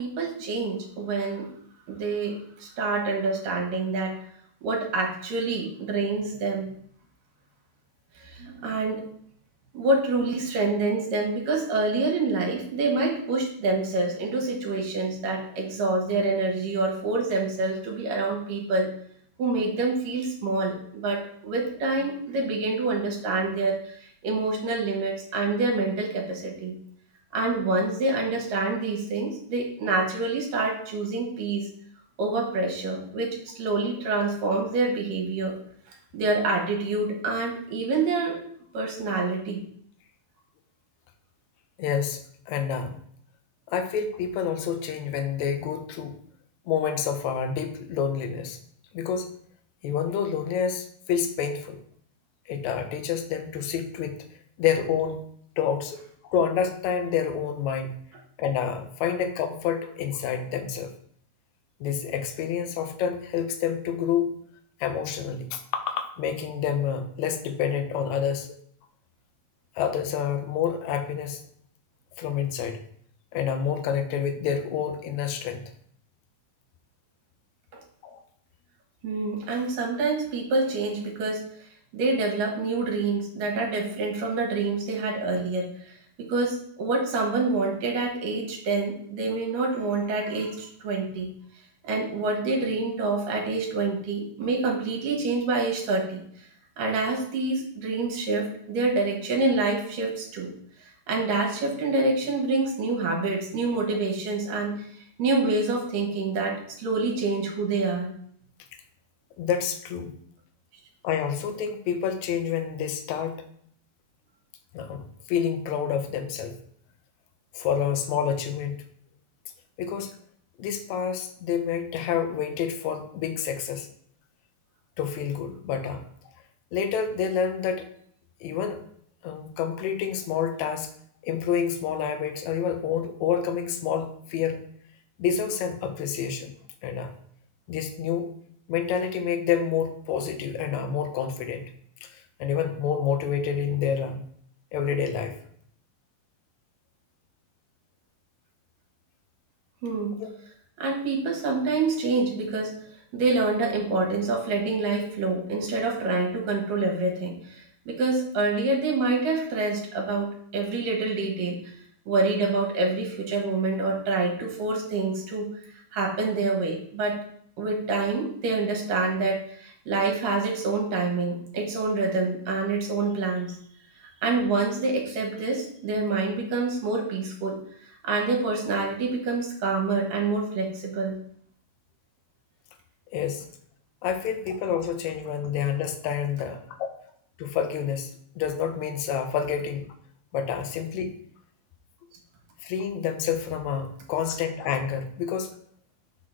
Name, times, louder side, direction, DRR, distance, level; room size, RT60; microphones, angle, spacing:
voice 1, 0.0-1.5 1.9-4.2 4.6-6.7 8.2-9.0 9.7-18.9 19.4-26.7 27.3-31.7 32.2-35.6 36.1-38.4 38.7-39.6 79.0-81.4 81.9-85.7 86.2-91.3 91.8-96.2 96.8-100.5 101.1-104.8 105.2-108.1 149.8-150.2 150.8-152.7 153.1-161.6 162.1-165.5 165.9-167.2 167.6-173.6 174.2-177.6 178.0-181.2, right 3 dB, 70° right, 0 dB, 2.9 m, -27 dB
voice 2, 41.8-43.0 43.7-46.2 46.7-48.6 48.9-49.3 49.8-51.8 52.5-54.2 54.6-55.2 55.6-56.0 56.2-58.0 58.4-60.9 61.8-64.3 64.8-68.5 69.7-71.4 72.2-72.8 73.3-75.6 78.0-78.2 109.4-110.1 111.0-113.3 114.7-116.6 117.5-118.8 119.8-120.1 120.6-123.9 125.0-126.0 126.7-127.9 128.4-128.8 129.2-130.9 131.2-134.6 135.2-136.5 136.8-137.1 137.7-138.3 138.7-141.7 142.0-144.2 144.7-145.3 150.2-150.3 183.1-183.4 184.0-186.9 187.4-189.8 190.3-191.1 192.6-195.5, left 8 dB, 85° left, 6 dB, 1.6 m, -28 dB
6.3 x 3.8 x 6.1 m, 0.63 s
omnidirectional pair, 4.3 m